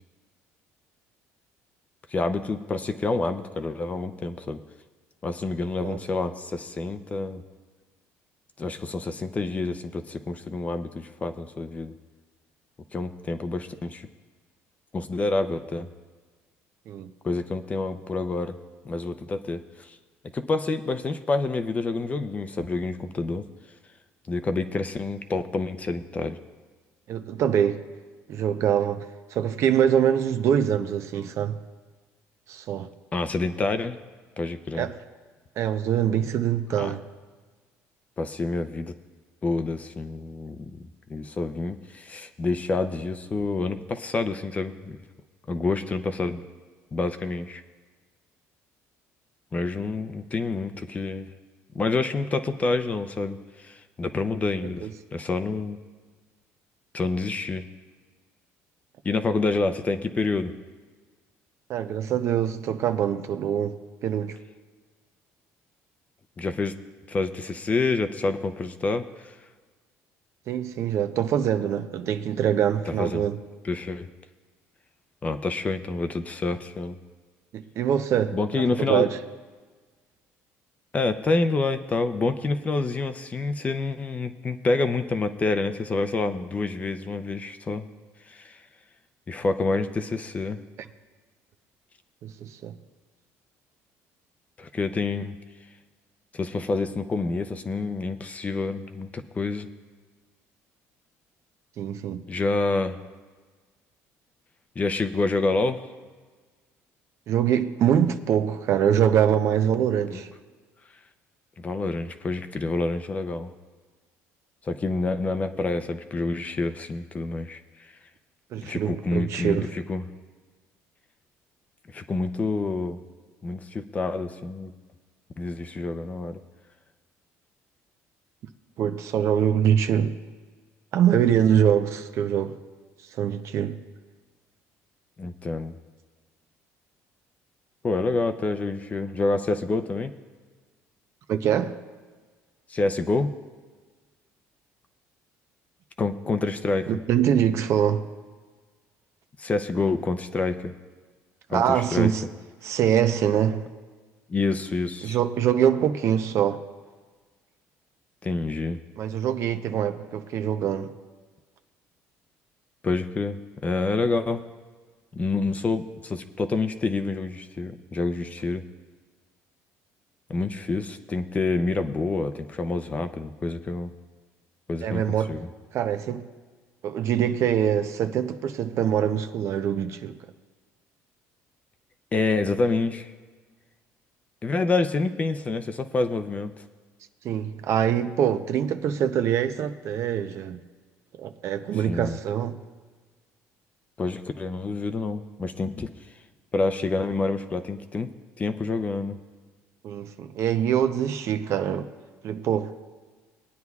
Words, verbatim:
Porque hábito, pra se criar um hábito, cara, leva muito tempo, sabe? Mas se não me engano, levam, sei lá, sessenta. Eu acho que são sessenta dias, assim, pra você construir um hábito de fato na sua vida. O que é um tempo bastante considerável até. Hum. Coisa que eu não tenho por agora, mas eu vou tentar ter. É que eu passei bastante parte da minha vida jogando joguinhos, sabe? Joguinhos de computador. Daí eu acabei crescendo totalmente sedentário. Eu, eu também jogava. Só que eu fiquei mais ou menos uns dois anos assim, sabe? Só. Ah, sedentário? Pode crer. É, é uns dois anos bem sedentário. Passei a minha vida toda, assim, e só vim deixar disso ano passado, assim, sabe? Agosto do ano passado, basicamente. Mas não, não tem muito o que. Mas eu acho que não tá tão tarde, não, sabe? Dá pra mudar ainda. É só não, só não desistir. E na faculdade lá, você tá em que período? Ah, graças a Deus, tô acabando, tô no penúltimo. Já fez, faz o T C C, já sabe como apresentar? Sim, sim, já tô fazendo, né? Eu tenho que entregar no Tá final do fazendo. ano. Perfeito. Ah, tá show então, vai tudo certo, esse E, e você, Bom na que no final. faculdade? É, tá indo lá e tal. Bom que no finalzinho assim você não, não pega muita matéria, né? Você só vai, sei lá, duas vezes, uma vez só. E foca mais no T C C. Isso, isso. Porque tem. Se você for fazer isso no começo, assim, é impossível, é muita coisa. Sim, sim. Já. Já chegou a jogar LOL? Joguei muito pouco, cara. Eu jogava mais Valorant. Pouco. Valorant, pode crer, Valorant é legal. Só que não é, não é minha praia, sabe? Tipo, jogo de tiro assim e tudo mais. Eu Fico prefiro com o muito. Eu tiro. fico. Eu fico muito. Muito tiltado, assim. Desisto de jogar na hora. Porque só jogo jogo de tiro. A maioria dos jogos que eu jogo são de tiro. Entendo. Pô, é legal até jogo de tiro. Jogar C S G O também? Como é que é? C S G O? Con- Counter-Strike. Não entendi o que você falou. C S G O, Counter-Strike. Ah, sim, Counter-Strike. C S, né? Isso, isso. Jo- Joguei um pouquinho só. Entendi. Mas eu joguei, teve uma época que eu fiquei jogando. Pode crer. É, é legal. Não, não sou, sou tipo, totalmente terrível em jogos de tiro. Jogos de tiro. É muito difícil. Tem que ter mira boa, tem que puxar o mouse rápido, coisa que eu, coisa É que eu não memória. consigo. Cara, é sempre... eu diria que é setenta por cento memória muscular jogo de tiro, cara. É, exatamente. É verdade, você nem pensa, né? Você só faz o movimento. Sim. Aí, pô, trinta por cento ali é estratégia, é Sim, comunicação. pode crer, não duvido não. Mas tem que, pra chegar na memória muscular, tem que ter um tempo jogando. Enfim. E aí eu desisti, cara. Eu falei, pô,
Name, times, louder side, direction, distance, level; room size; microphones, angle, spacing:
voice 1, 2.1-4.6 5.2-7.4 8.6-11.9 12.9-14.1 14.9-15.9 17.2-18.6 18.8-20.0 20.3-23.4 24.3-26.4 33.1-34.0 34.4-34.9 36.7-36.9 38.2-38.9 39.4-40.8 41.1-45.0 45.5-46.4 46.9-47.6 49.5-51.3 51.7-55.8 56.9-57.6 59.0-60.5 66.4-66.8 67.1-69.4 72.9-73.2 73.6-74.1 75.2-77.0 78.3-79.1 80.9-87.9 88.3-88.6 89.3-90.6 94.6-95.4 96.3-99.7 102.3-103.0 104.8-105.9 110.1-110.2 111.6-113.5 114.6-117.9 118.6-120.1 121.9-123.0 123.4-124.7 125.4-126.4 135.2-135.7 137.8-140.1 142.7-143.3 146.0-146.9 149.4-150.7 151.5-152.1 154.3-155.2 158.2-158.8 162.8-164.4 165.1-168.6 170.3-173.9 174.7-175.0 175.3-175.5 182.1-183.1 184.4-186.5 191.8-192.2 194.0-195.9 196.5-199.2, left 3 dB, 25° left, 0.6 m, -27 dB
voice 2, 27.1-27.8 28.3-29.1 29.3-31.6 32.5-32.9 34.7-34.9 35.6-37.0 54.8-54.9 61.7-64.4 70.5-73.4 77.5-79.1 92.2-92.7 101.8-102.2 107.3-110.3 118.5-119.7 128.8-130.2 130.9-132.6 133.1-133.8 141.3-141.8 146.9-148.1 151.5-152.2 152.6-153.6 155.0-156.6 159.0-160.9 174.8-175.3 175.7-176.3 176.8-180.2 187.2-190.6 191.2-192.6 199.8-201.9 202.2-202.7, right 9 dB, 60° right, 0.6 m, -24 dB
20.5 x 9.5 x 2.4 m
cardioid pair, 115°, 6 cm